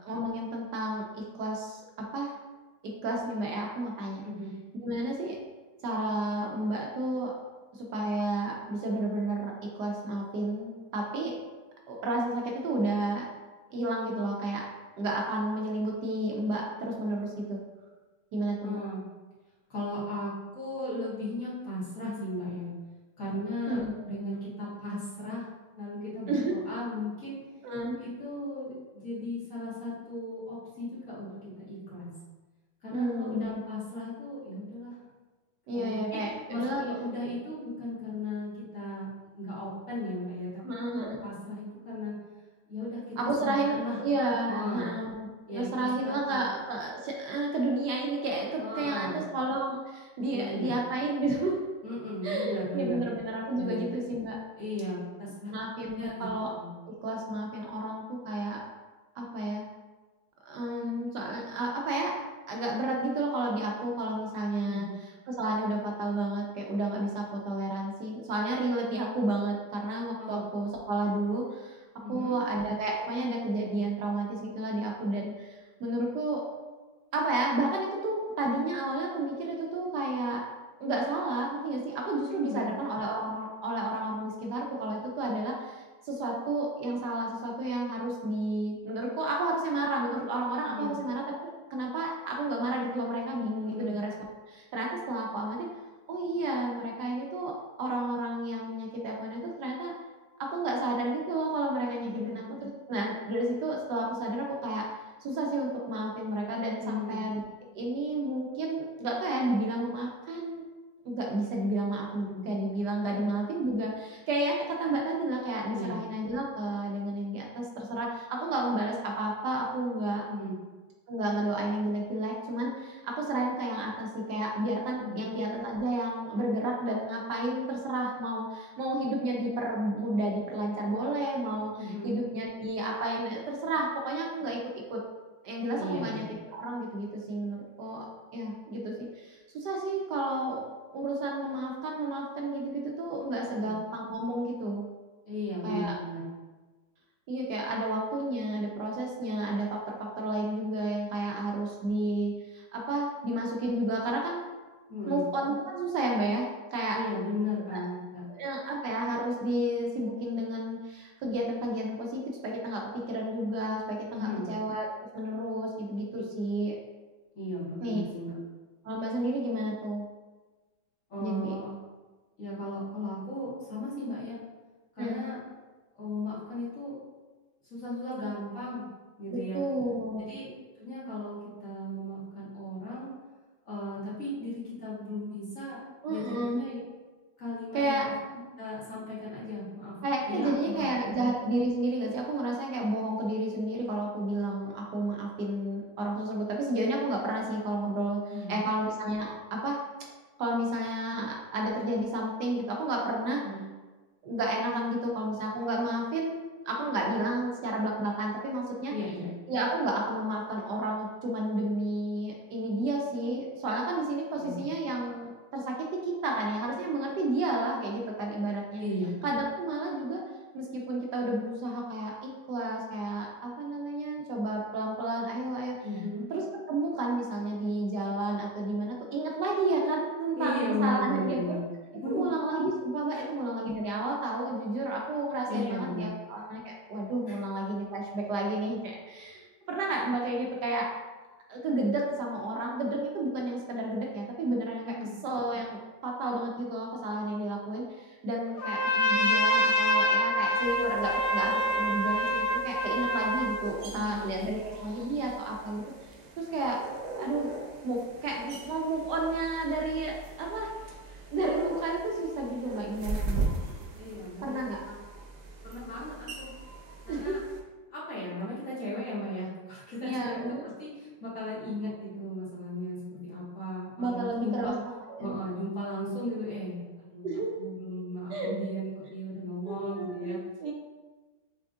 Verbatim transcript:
Ngomongin tentang ikhlas, apa, ikhlas nih, Mbak, ya, aku mau tanya, Mhm. gimana sih cara Mbak tuh supaya bisa bener-bener ikhlas maafin, tapi rasa sakit itu udah hilang gitu loh, kayak nggak akan menyelimuti Mbak terus-menerus gitu, gimana tuh, Mbak? Oh, kalau aku lebihnya pasrah sih, Mbak, ya. Karena Mhm. dengan kita pasrah, lalu kita berdoa, mungkin Heeh. itu jadi salah satu opsi juga untuk kita ikhlas. Karena kalau udah Mmm. pasrah tuh, ya udahlah, Iya eee, iya, tapi kayak ya maksudnya ya udah itu bukan karena kita nggak open ya, Mbak, ya, tapi Heeh kalau heeh. pasrah itu karena, ya udah kita Aku serahin serahkanlah iya, heeh, heeh, ya kita kita serahin lah, serahkan. Kak, ke se eee, ke dunia ini kayak ke kayak Heeh. aduh tolong di Bener. diapain gitu. Mhm, bener Iya, bener, bener bener, aku juga bener. gitu sih, Mbak. Iya, pasrahkan Maafin aja kalau gitu. ikhlas maafin orang tuh kayak, apa ya, mmm, soalnya a apa ya, agak berat gitu loh kalau di aku kalau misalnya Mhm. kesalahannya udah fatal banget, kayak udah nggak bisa aku toleransi. Soalnya relate di aku banget, karena waktu Oh. aku sekolah dulu, aku Mhm. ada kayak pokoknya ada kejadian traumatis gitulah di aku dan menurutku, apa ya, bahkan itu tuh tadinya awalnya aku mikir itu tuh kayak nggak salah, ngerti nggak sih? Aku justru Mhm. disadarkan oleh orang-orang oleh orang-orang di sekitarku kalau itu tuh adalah sesuatu yang salah, sesuatu yang harus di menurutku aku harusnya marah, menurut orang-orang aku Iya. harusnya marah, tapi kenapa aku nggak marah gitu loh, mereka bingung gitu Mhm. dengan respon ternyata setelah aku amatin, oh iya mereka ini tuh orang-orang yang menyakiti aku ini tuh ternyata aku nggak sadar gitu loh kalau mereka nyakitin Mhm. aku, terus nah dari situ setelah aku sadar aku kayak susah sih untuk maafin mereka dan Mmm. sampai detik ini mungkin nggak tahu ya dibilang memaafkan, nggak bisa dibilang maafin juga, dibilang nggak dimaafin juga kayak yang kata Mbak tadilah, kayak Iya. diserahin ajalah ke dengan yang di atas, terserah aku nggak membalas apa-apa, aku nggak Mhm. nggak ngedoain yang jelek-jelek, cuman aku serahin ke yang atas sih, kayak biarkan Mhm. yang di atas aja yang bergerak dan ngapain terserah, mau mau hidupnya dipermudah, diperlancar boleh, mau Mhm. hidupnya diapain, eee, terserah, pokoknya aku nggak ikut-ikut, yang jelas aku nggak Iya. nyakitin orang gitu-gitu sih menurutku, ya gitu sih. Susah sih kalau urusan memaafkan memaafkan gitu-gitu tuh nggak Mhm. segampang ngomong gitu, Iya, kayak bener bener. iya, kayak ada waktunya, ada prosesnya, ada faktor-faktor lain juga yang kayak harus di apa, dimasukin juga karena kan move Mhm. on tuh kan susah ya, Mbak, ya, kayak Iya, bener kita banget, Kak. eee, apa ya, harus disibukin dengan kegiatan-kegiatan positif supaya kita nggak kepikiran juga, supaya kita nggak Mhm. kecewa terus-menerus, gitu-gitu I sih. Iya, Iya, bener sih, Mbak. kalau Mbak sendiri gimana tuh? Jadi Eee, ya kalau kalau aku sama sih, Mbak, ya, karena, Mmm. eee, memaafkan itu susah-susah gampang gitu ya. Betul. Jadi sebetulnya kalau kita memaafkan orang, eee, tapi diri kita belum bisa, ya Mhm. jadinya kalimat Kayak maaf itu kita sampaikan aja, "Maaf, Kayaknya iya aku jadinya kayak maafin." jahat ke diri sendiri nggak sih? Aku ngerasanya kayak bohong ke diri sendiri kalau aku bilang aku maafin orang tersebut, tapi sejauh ini aku nggak pernah sih kalau ngobrol eh, Mhm. kalau misalnya apa, kalau misalnya ada terjadi something gitu, aku nggak pernah Mhm. nggak enakan gitu kalau misalnya aku nggak maafin, aku nggak bilang secara blak-blakan, tapi maksudnya, Iya iya. ya aku nggak akan memaafkan orang cuman demi ini dia sih, soalnya kan di sini Mhm. posisinya yang tersakiti kita kan ya, harusnya yang mengerti dialah, kayak gitu kan ibaratnya. Iya. Kadang tuh malah juga meskipun kita udah berusaha kayak ikhlas, kayak apa namanya, coba pelan-pelan, "Ayo ayo," Mhm. terus ketemu kan misalnya di jalan atau di mana tuh inget lagi ya kan tentang Iya, bener kesalahannya bener dia tuh, bener. itu ngulang lagi sumpah, Mbak, itu ngulang lagi dari awal tahu, jujur aku ngerasain Iya, banget di bener. aku soalnya kayak, waduh ngulang lagi nih, flashback lagi nih, kayak pernah nggak Mbak kayak gitu? Kayak, eee, kegedek sama orang, gedeknya tuh bukan yang sekedar gedek ya, tapi beneran yang kayak Mhm. kesel yang fatal banget gitu loh kesalahan yang dilakuin, dan kayak ketemu di jalan atau ya kayak seliwer, nggak nggak harus ketemu di jalan sih, maksudnya kayak keinget lagi gitu, entah Mhm. lihat dari sosial media atau apa gitu, terus kayak, aduh move kayak mau move on-nya dari apa, dari luka itu susah gitu, Mbak, gimana tuh, Mbak? Iya, Pernah bener. nggak? Pernah banget aku. Karena, apa ya, namanya kita cewek ya, Mbak, ya, kalau kita Iya, cewek tuh bener. pasti bakalan ingat gitu masalahnya seperti apa, eee, Bakal nanti lebih jumpa kerasa Kak ya? heeh, jumpa langsung gitu, eh, aduh aku belum maafin dia nih, kok dia udah nongol gitu ya. Iya.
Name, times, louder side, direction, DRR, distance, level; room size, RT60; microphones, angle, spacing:
voice 1, 0.0-2.3 2.8-4.2 4.8-5.4 5.8-7.3 7.7-11.3 11.9-13.2 13.7-14.6 15.0-17.6 18.3-18.8 23.7-24.0 26.3-26.5 27.6-28.0 32.9-33.5 35.7-36.8 40.6-41.2 43.2-45.2 45.5-51.6 52.2-54.4 55.5-56.5 56.9-58.6 59.2-59.7 60.5-62.1 62.5-64.9 65.3-71.8 72.1-76.4 77.1-80.4 80.8-95.7 96.1-99.9 100.4-104.9 105.2-107.4 107.7-110.6 111.0-120.2 121.1-134.6 134.9-135.0 135.4-138.1 138.3-140.6 140.9-144.8 145.6-145.9 147.3-154.4 155.1-157.0 157.7-157.8 158.3-164.9 165.1-166.8 167.8-168.0 168.8-170.0 171.2-171.6 175.0-175.2 179.3-180.3 186.0-186.6 187.7-188.1 190.0-198.2 198.5-199.8 200.4-203.4 204.2-208.9 209.5-215.8 216.0-218.8 219.2-220.2 220.5-225.7 226.3-231.4 232.1-240.9 241.5-245.0 245.2-255.8 256.4-256.8 257.2-257.5 257.8-261.0 261.3-263.4 264.4-264.8 267.1-267.4 270.0-270.6 274.0-275.3 277.2-277.5 278.3-278.5 279.6-280.7, right 1 dB, 70° right, 0 dB, 1.2 m, -31 dB
voice 2, 18.6-19.1 19.7-22.7 23.2-25.4 25.8-27.4 28.0-32.1 32.8-35.0 35.7-36.2 36.5-42.1 42.7-44.0 44.5-44.9 45.5-46.4 48.6-49.3 50.3-50.7 51.8-53.0 53.5-53.8 54.6-55.5 56.0-56.7 64.6-64.9 70.2-70.4 72.0-72.4 82.4-82.7 90.7-90.9 93.6-93.9 102.0-102.3 106.8-107.2 115.7-115.9 120.2-120.5 125.0-125.3 131.7-132.1 135.8-136.2 143.5-143.7 145.2-146.3 154.9-155.2 156.9-158.2 164.1-164.5 167.3-168.3 171.1-171.7 172.4-174.4 174.9-175.4 176.0-176.9 177.7-178.9 179.2-179.6 180.2-180.5 180.8-181.3 181.6-183.1 183.6-185.8 186.1-186.8 187.4-188.1 188.6-190.0 190.2-191.1 198.3-198.6 203.4-203.6 208.9-209.3 214.3-214.7 218.8-219.1 225.8-226.2 230.4-231.6 231.9-232.3 233.1-233.3 235.4-236.1 237.3-237.4 244.8-245.1 253.9-254.3 264.0-265.0 265.6-266.5 267.0-267.4 267.9-274.8 275.2-277.3 277.6-280.4, left 1 dB, 45° left, -9 dB, 1.8 m, -36 dB
Trumpet, 248.6-253.6, equal, 80° left, 1.5 m, -26 dB
sound 1, 250.6-267.6, right 3 dB, 90° right, 1.4 m, -39 dB
6.1 x 3.5 x 2.4 m, 1.2 s
omnidirectional pair, 2.0 m